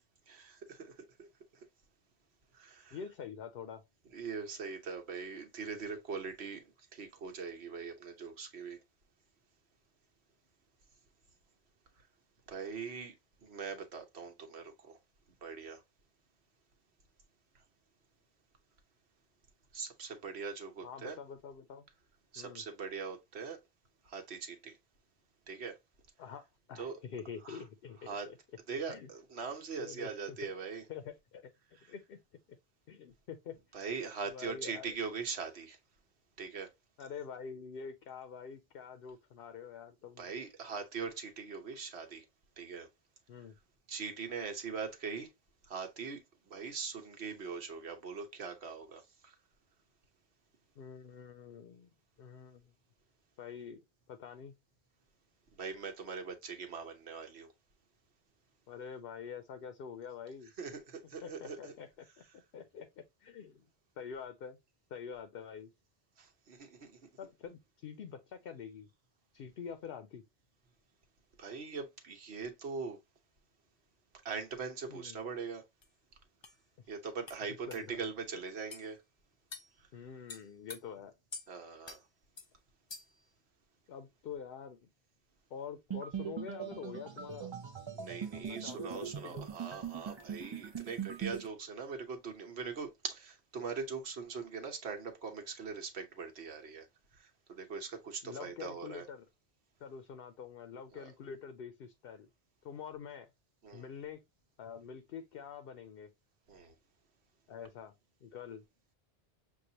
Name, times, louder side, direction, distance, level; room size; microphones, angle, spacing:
voice 1, 0.3-1.6 2.5-3.0 4.1-8.8 12.5-13.1 13.4-15.0 15.4-15.8 19.7-21.2 22.3-23.6 24.0-24.8 25.5-25.8 26.8-27.0 27.4-27.6 28.1-28.3 28.7-30.8 33.7-35.8 36.4-36.7 40.2-42.2 42.6-42.9 43.9-45.3 45.7-46.2 46.5-49.3 55.6-57.5 60.6-61.7 66.2-66.9 71.4-73.0 74.2-75.6 76.9-79.0 81.5-82.0 87.9-96.9 97.1-99.0 100.9-101.1 103.6-103.8 106.5-106.7, right 5 dB, 75° right, 1.2 m, -42 dB
voice 2, 2.9-3.8 20.8-21.8 22.4-22.6 26.2-28.4 28.9-29.1 29.8-31.5 31.9-32.2 32.9-33.5 34.3-34.9 37.0-40.3 43.3-43.5 50.8-51.9 52.2-52.7 53.4-53.8 54.1-54.6 58.7-60.5 61.2-62.2 62.5-63.7 64.0-64.6 64.9-65.7 67.2-68.9 69.3-70.2 74.9-75.2 77.7-78.0 79.9-81.1 83.9-84.8 85.5-87.5 88.4-89.5 98.2-99.2 99.8-102.3 102.6-103.3 103.7-104.2 104.6-106.1 107.5-107.9 108.2-108.6, left 7 dB, 65° left, 0.8 m, -46 dB
sound 1, 75.8-75.9 76.4-76.6 77.3-77.4 77.7-77.8 78.7-78.9 79.5-79.7 80.3-80.8 81.3-81.5 81.9-82.0 82.4-82.5 82.9-83.2, left 4 dB, 35° left, 0.5 m, -46 dB
sound 2, 85.9-91.5, right 8 dB, 40° right, 0.4 m, -41 dB
6.4 x 2.5 x 2.7 m
omnidirectional pair, 1.1 m